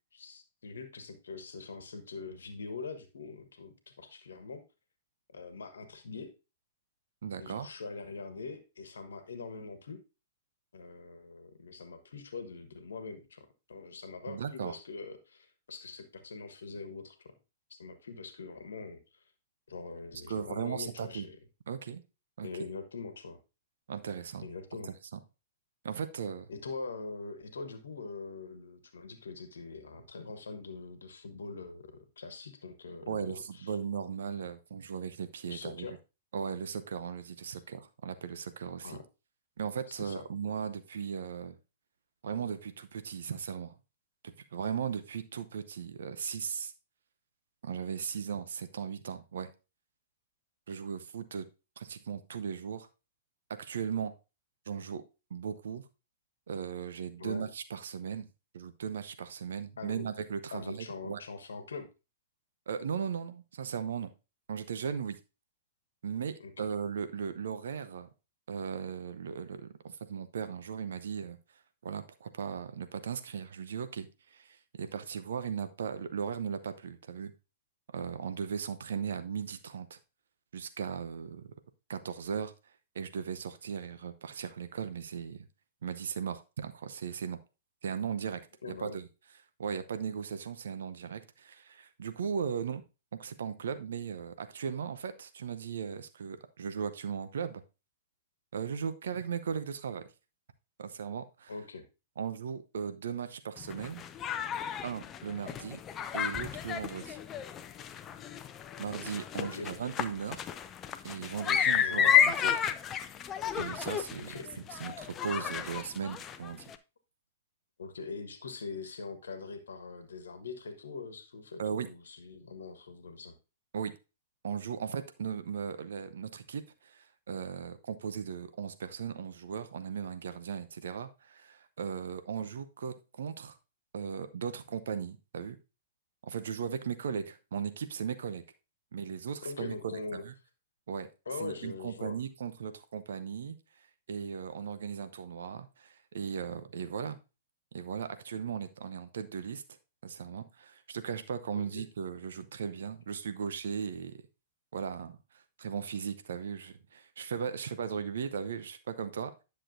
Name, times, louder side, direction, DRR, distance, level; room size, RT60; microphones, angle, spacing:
voice 1, 0.1-4.6 5.3-6.3 7.4-10.0 10.7-17.3 17.7-19.2 19.7-21.4 22.4-23.4 24.4-24.9 26.5-33.7 35.5-36.0 38.8-39.0 39.9-40.2 57.2-57.5 59.8-61.9 66.4-66.7 88.6-89.0 101.5-101.9 109.4-110.0 111.8-112.2 114.2-114.5 117.8-123.3 139.4-140.3 141.2-142.2 151.5-151.8, left 4 dB, 75° left, 9 dB, 1.2 m, -43 dB
voice 2, 7.2-7.7 14.3-14.7 20.3-21.3 21.7-22.0 22.4-22.5 23.9-24.5 25.1-25.2 25.8-26.5 33.1-35.9 36.3-39.0 39.6-41.6 42.2-43.8 44.2-46.7 47.6-49.5 50.7-51.5 51.8-52.9 53.5-54.1 54.7-55.0 55.3-55.8 56.5-58.3 58.5-61.2 62.7-64.1 64.5-65.2 66.0-68.1 68.5-71.4 71.8-77.3 77.9-80.0 80.5-81.5 81.9-82.5 82.9-85.4 85.8-87.4 87.8-88.5 88.8-89.1 89.6-92.8 93.1-97.6 98.5-100.1 100.8-101.5 102.2-104.0 104.8-105.8 106.1-107.2 108.8-110.4 111.0-112.6 113.6-114.3 114.8-116.7 121.6-121.9 123.7-124.0 124.4-133.5 133.9-135.6 136.2-138.4 138.9-140.3 140.9-141.1 141.4-143.6 144.1-147.2 147.7-149.6 150.0-154.2 154.7-155.2 155.6-159.3, right 7 dB, 65° right, 11 dB, 0.7 m, -37 dB
sound 1, 103.6-116.8, left 8 dB, 25° left, 0.5 m, -32 dB
10.0 x 6.5 x 2.6 m, 0.29 s
figure-of-eight pair, 110°, 0 cm